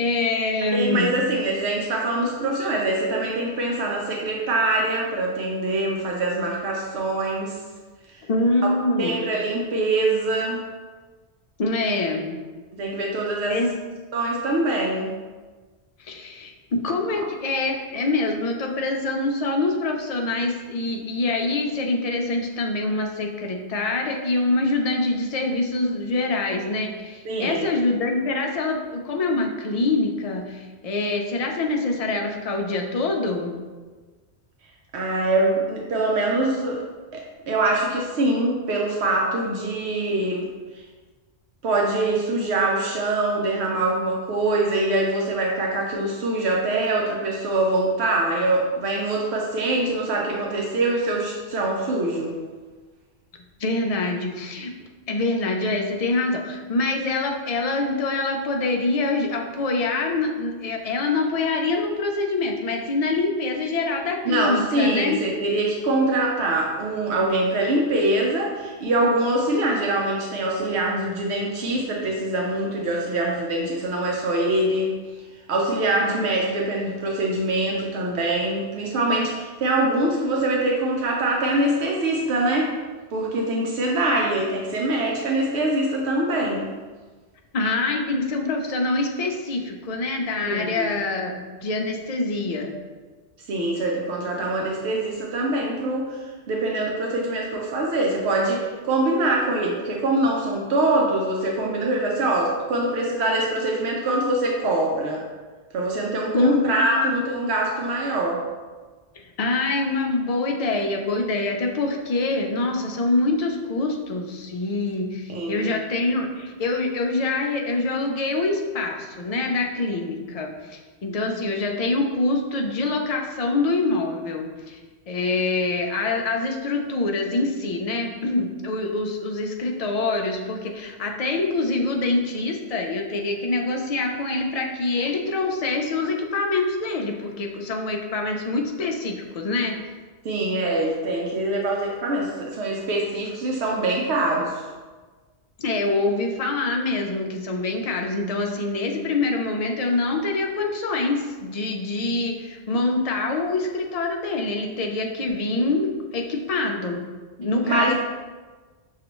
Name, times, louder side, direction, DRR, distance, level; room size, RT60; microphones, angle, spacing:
voice 1, 0.0-1.1 8.3-9.2 11.6-12.4 13.5-13.8 16.0-33.5 53.6-54.7 55.1-65.2 87.5-92.7 106.3-107.2 109.2-124.8 125.1-139.8 145.6-157.0 157.4-157.9, left 2 dB, 55° left, 2 dB, 0.4 m, -25 dB
voice 2, 0.7-7.6 8.1-8.2 8.6-8.7 9.0-10.6 12.7-13.6 14.1-15.1 27.2-27.7 34.9-36.8 37.1-40.5 40.7-40.8 41.6-52.3 64.2-74.9 75.5-82.7 83.1-86.7 90.4-91.0 93.5-105.2 105.7-108.4 115.3-115.7 140.2-144.6 155.5-155.6 157.6-157.9, right 2 dB, 75° right, -1 dB, 0.8 m, -24 dB
6.2 x 2.4 x 3.0 m, 1.4 s
omnidirectional pair, 1.1 m